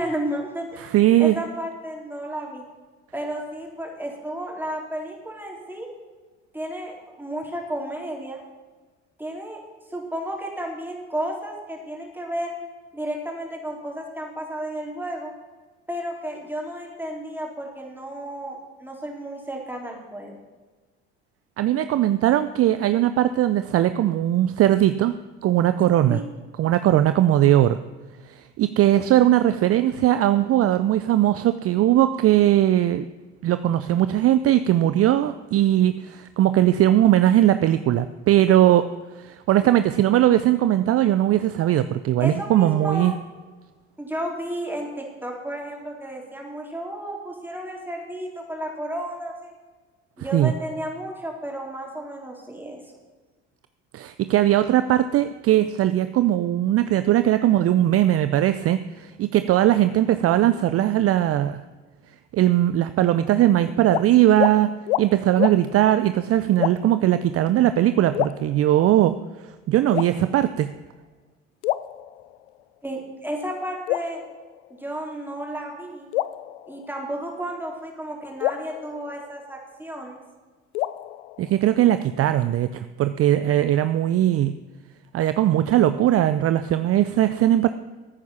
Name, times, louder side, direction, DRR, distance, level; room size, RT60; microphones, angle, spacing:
voice 1, 0.0-2.6 3.1-5.9 6.5-8.4 9.2-9.6 9.9-12.5 12.9-15.3 15.9-20.3 26.1-26.2 42.2-43.2 44.0-49.3 50.2-52.8 72.8-74.2 74.7-76.1 76.7-80.2, right 1 dB, 5° right, 0 dB, 3.9 m, -32 dB
voice 2, 0.8-1.4 21.6-25.2 25.4-26.2 26.6-27.8 28.2-33.1 33.4-38.9 39.2-43.1 50.3-50.5 53.9-61.6 62.3-64.7 65.0-69.2 69.7-70.7 81.4-84.6 85.1-87.7, right 12 dB, 40° right, 12 dB, 0.6 m, -19 dB
sound 1, 63.9-64.1 64.4-64.6 64.9-65.1 65.4-65.6 66.6-67.0 68.1-69.0 69.9-70.6 71.6-72.6 73.9-75.0 76.1-77.3 78.4-79.8 80.7-82.0, left 16 dB, 75° left, 0.6 m, -29 dB
15.0 x 9.3 x 5.8 m, 1.3 s
hypercardioid pair, 60°, 34 cm